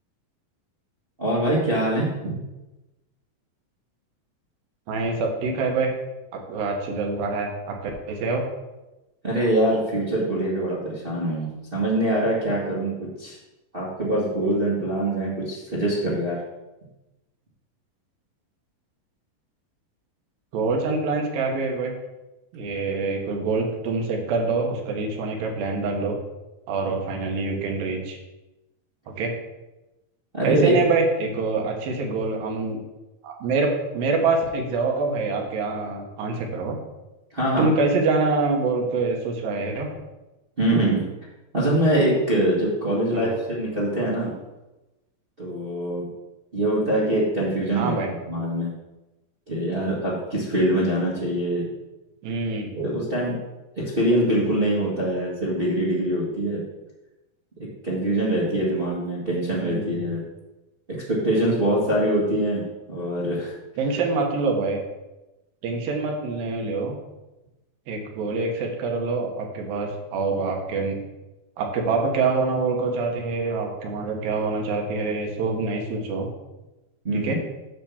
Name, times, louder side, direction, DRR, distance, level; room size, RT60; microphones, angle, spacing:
voice 1, 1.2-2.4 9.2-13.4 13.7-16.4 30.3-30.8 37.3-37.7 40.6-41.0 41.5-44.3 45.4-46.1 46.5-48.7 49.5-51.6 52.7-53.3 53.7-56.6 57.8-60.2 60.9-63.5 77.0-77.4, right 1 dB, 40° right, -6 dB, 0.8 m, -24 dB
voice 2, 4.9-5.9 6.5-8.4 20.5-21.9 22.5-26.2 26.7-28.2 29.2-29.3 30.4-32.8 33.2-36.8 37.6-39.9 43.1-43.3 47.7-48.1 52.2-52.7 59.6-60.0 63.8-64.8 65.6-67.0 67.9-71.0 71.6-76.3 77.2-77.4, right 3 dB, 80° right, 2 dB, 3.0 m, -25 dB
10.0 x 3.6 x 7.0 m, 1.0 s
omnidirectional pair, 4.1 m